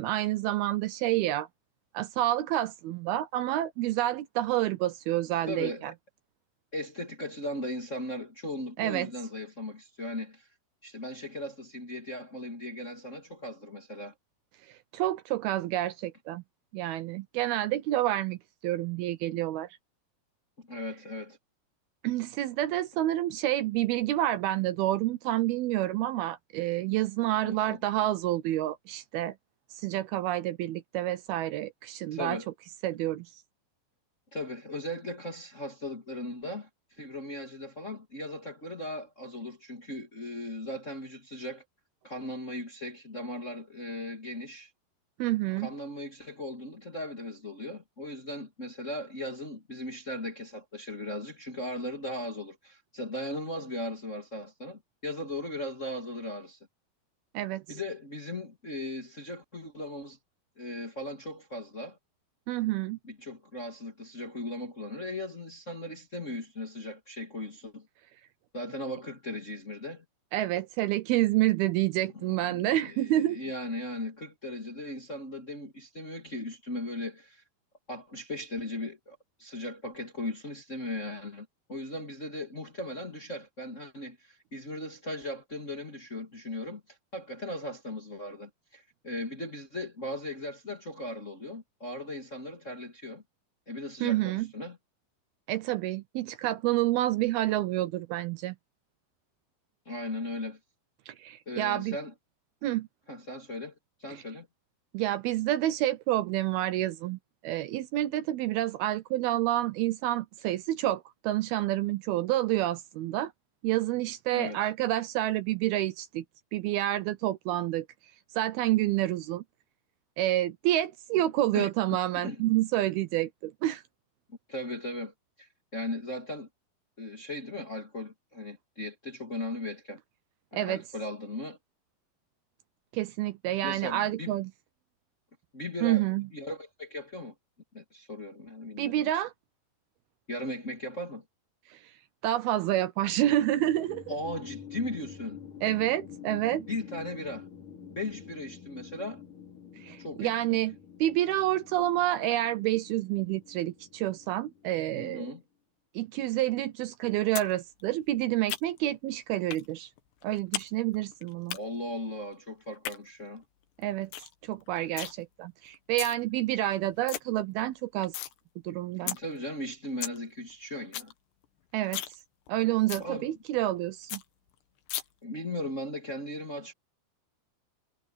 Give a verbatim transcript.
Aynı zamanda şey ya, a, sağlık aslında ama güzellik daha ağır basıyor Tabii özeldeyken. estetik açıdan da insanlar çoğunlukla o yüzden Evet. zayıflamak istiyor. Hani işte ben şeker hastasıyım, diyeti yapmalıyım diye gelen sana çok azdır mesela. Çok çok az gerçekten. Yani genelde kilo vermek istiyorum diye geliyorlar. Evet, evet. Sizde de sanırım şey bir bilgi var bende, doğru mu tam bilmiyorum ama e, yazın Nasıl? ağrılar daha az oluyor işte sıcak havayla birlikte vesaire, kışın daha Tabii. çok hissediyoruz. Tabii. Özellikle kas hastalıklarında, fibromiyajide falan yaz atakları daha az olur. Çünkü e, zaten vücut sıcak, kanlanma yüksek, damarlar e, geniş. Hı hı. Kanlanma yüksek olduğunda tedavi de hızlı oluyor. O yüzden mesela yazın bizim işler de kesatlaşır birazcık. Çünkü ağrıları daha az olur. Mesela dayanılmaz bir ağrısı varsa hastanın, yaza doğru biraz daha azalır ağrısı. Bir Evet. de bizim e, sıcak uygulamamız e, falan çok fazla. Hı hı. Birçok rahatsızlıkta sıcak uygulama kullanılır. E, yazın insanlar istemiyor üstüne sıcak bir şey koyulsun. Zaten hava kırk derece İzmir'de. Evet, hele ki İzmir'de diyecektim ben de. E, yani yani kırk derecede insan da dem istemiyor ki üstüme böyle altmış beş derece bir sıcak paket koyulsun, istemiyor yani. O yüzden bizde de muhtemelen düşer. Ben hani İzmir'de staj yaptığım dönemi düşüyor, düşünüyorum. Hakikaten az hastamız vardı. Ee, bir de bizde bazı egzersizler çok ağrılı oluyor. Ağrı da insanları terletiyor. E bir de Hı sıcak var hı. üstüne. E tabii hiç katlanılmaz bir hal alıyordur bence. Aynen öyle. Ee, Ya bir sen hı. ha, sen söyle. Sen söyle. Ya bizde de şey problemi var yazın. Ee, İzmir'de tabii biraz alkol alan insan sayısı çok. Danışanlarımın çoğu da alıyor aslında. Yazın işte Evet. arkadaşlarla bir bira içtik, bir bir yerde toplandık. Zaten günler uzun. Ee, diyet yok oluyor tamamen. Bunu söyleyecektim. Tabii, tabii. Yani zaten e, şey değil mi? Alkol hani diyette çok önemli bir etken. Yani alkol Evet, aldın mı? kesinlikle. Yani Mesela bir, alkol. bir Hı bira hı. yarım ekmek yapıyor mu? Ben soruyorum yani, Bir bilmediğim için. bira Yarım ekmek yapar mı? daha fazla yapar. Aa, ciddi mi diyorsun? Evet, evet. Bir tane bira. Beş bira içtim mesela. Çok iyi. Yani bir bira ortalama eğer beş yüz mililitrelik içiyorsan Hı e, hı. iki yüz elli üç yüz kalori arasıdır. Bir dilim ekmek yetmiş kaloridir. Öyle düşünebilirsin bunu. Allah Allah, çok fark varmış ya. Evet, çok var gerçekten. Ve yani bir birayla da kalabilen çok az bu durumda. Tabii canım, içtim, en az iki üç içiyorsun ya. Evet, öyle olunca Valla tabii kilo alıyorsun. bilmiyorum, ben de kendi yerimi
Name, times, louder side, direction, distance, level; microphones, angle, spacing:
voice 1, 0.0-1.5 1.9-5.9 8.8-9.1 14.9-16.4 16.7-19.7 22.0-29.4 29.7-32.4 32.8-33.3 45.2-45.7 57.3-57.8 62.5-63.0 70.3-73.4 94.0-94.5 95.5-98.6 101.1-102.0 102.6-102.9 104.1-104.2 104.9-113.3 113.6-116.2 116.5-117.9 118.3-119.4 120.2-123.8 130.5-130.8 132.9-134.5 135.8-136.3 138.8-139.3 141.7-141.8 142.2-144.1 145.6-146.7 149.8-155.3 156.0-159.9 160.2-161.6 163.8-164.1 164.4-168.2 168.6-169.2 171.7-172.0 172.5-174.2, right 14 dB, 75° right, 2.5 m, -28 dB
voice 2, 5.5-5.9 6.7-10.5 10.8-14.1 20.6-21.4 27.4-27.8 32.1-32.5 34.3-36.7 37.0-41.6 42.0-44.7 45.6-56.6 57.7-60.2 60.6-62.0 63.0-67.9 68.5-70.0 72.2-77.4 77.9-93.2 93.7-94.8 99.9-100.6 101.5-102.1 103.1-103.7 104.0-104.5 114.3-114.6 121.5-122.4 124.5-125.1 125.4-126.5 127.0-130.0 130.5-131.6 133.6-134.4 135.5-136.1 136.3-137.3 137.7-139.2 140.3-141.2 144.1-145.4 146.7-147.5 148.0-149.2 150.0-150.6 155.0-155.4 161.5-163.4 169.0-171.1 173.0-173.3 175.2-176.7, left 1 dB, 25° left, 1.8 m, -38 dB
sound 1, 143.1-155.2, left 8 dB, 50° left, 6.3 m, -48 dB
sound 2, 157.4-157.5 157.8-158.9 159.5-159.7 160.0-160.7 160.9-161.6 162.6-163.0 163.4-163.5 163.8-163.9 164.1-164.3 164.6-165.1 165.7-166.2 166.6-166.7 166.9-167.2 167.6-168.3 168.7-168.8 169.1-169.2 169.6-169.7 169.8-170.2 170.5-170.6 170.8-171.1 171.4-171.5 171.8-172.2 172.5-172.6 172.9-173.1 173.5-173.6 173.8-173.9 174.1-174.2 174.9-175.0, left 13 dB, 85° left, 3.6 m, -35 dB
omnidirectional pair, 4.8 m